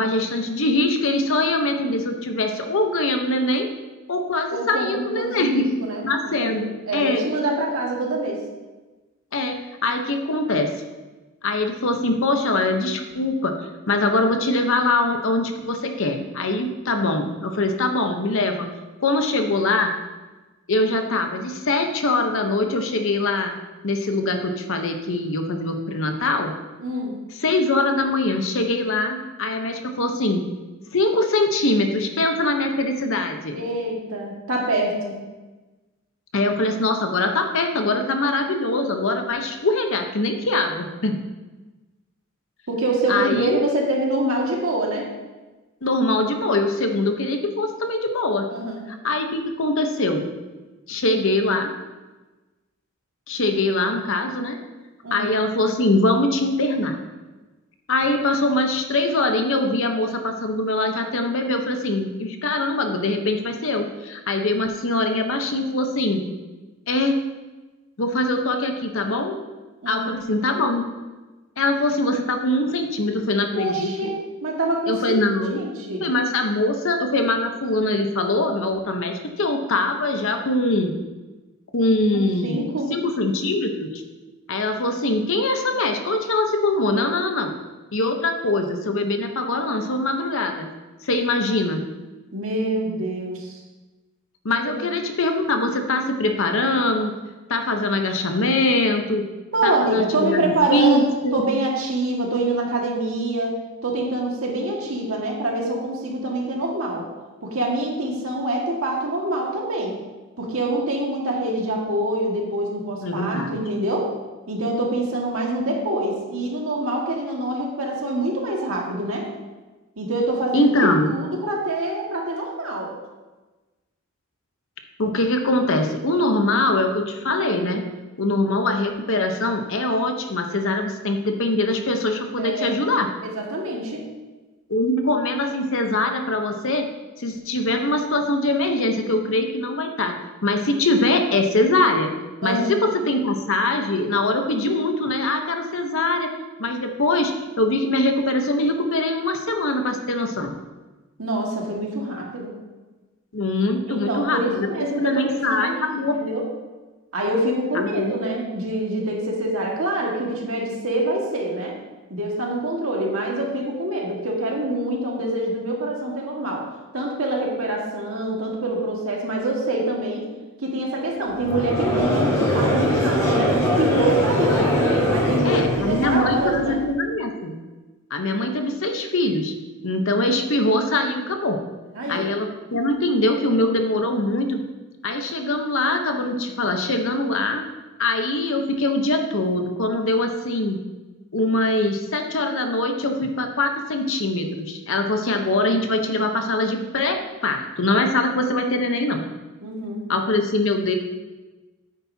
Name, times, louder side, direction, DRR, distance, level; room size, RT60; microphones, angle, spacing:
voice 1, 0.0-3.7 4.1-5.7 6.0-7.2 9.3-10.7 11.4-13.5 13.9-18.7 19.0-19.9 20.7-23.5 23.8-26.5 27.4-30.4 30.9-33.6 36.3-41.2 43.1-43.6 45.8-48.4 49.0-50.3 50.9-51.7 53.3-54.6 55.1-57.0 57.9-66.2 66.9-67.1 68.0-69.4 69.9-70.8 71.6-74.1 74.9-75.6 76.0-80.9 81.7-82.6 82.9-84.0 84.5-87.5 87.9-90.7 91.0-91.8 94.4-97.1 97.5-99.2 99.6-101.4 113.0-113.6 120.5-121.2 125.0-127.8 128.2-133.1 134.7-136.9 137.2-140.2 140.4-142.1 142.4-146.3 146.6-147.3 147.6-150.5 153.3-156.2 157.7-158.1 175.4-177.5 178.1-179.5 179.8-181.6 182.1-184.6 185.0-187.7 188.0-190.8 191.3-199.2 200.1-200.9, left 2 dB, 65° left, 5 dB, 0.9 m, -22 dB
voice 2, 4.5-6.0 6.4-8.4 26.8-27.2 33.5-35.2 42.7-45.1 48.5-48.8 55.0-55.3 69.8-70.1 73.6-74.1 74.4-75.2 75.5-76.0 82.1-82.9 92.3-93.6 94.7-94.8 99.5-101.0 101.3-103.6 103.8-107.1 107.4-109.9 110.4-114.1 114.5-119.2 120.0-120.7 121.0-122.9 132.4-132.8 133.2-134.0 142.4-142.8 151.2-152.5 153.9-156.4 157.1-161.8 162.1-166.6 166.9-170.2 170.6-174.6 175.1-176.8 181.9-182.2 199.6-200.0, right 1 dB, 70° right, -1 dB, 1.9 m, -25 dB
Conversation / Crowd, 171.4-176.7, equal, 15° left, 1.8 m, -22 dB
9.6 x 8.8 x 2.8 m, 1.2 s
head